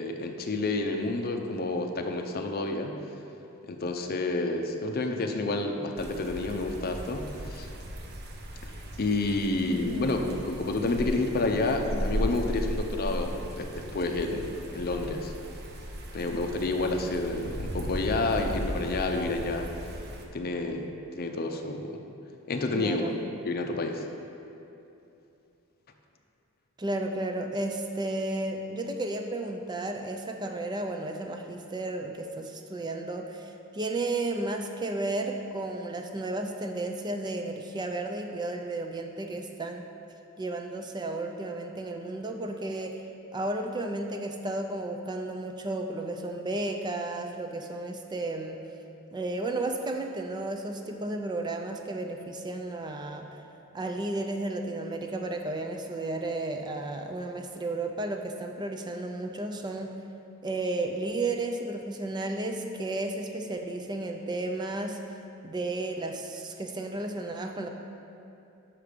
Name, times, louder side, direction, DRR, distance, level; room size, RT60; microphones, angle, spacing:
voice 1, 0.0-2.9 3.7-7.7 8.6-8.7 9.0-15.3 16.1-19.7 20.3-22.0 22.5-23.1 23.4-24.0, left 2 dB, 45° left, 4 dB, 0.5 m, -29 dB
sound 1, 6.0-20.3, equal, 50° right, 0.7 m, -36 dB
voice 2, 9.4-10.4 22.7-23.2 26.8-39.9 40.4-43.0 43.3-48.6 49.1-53.4 53.7-60.0 60.4-65.0 65.4-67.7, right 2 dB, 20° right, 4 dB, 0.4 m, -33 dB
5.8 x 5.1 x 6.5 m, 2.7 s
head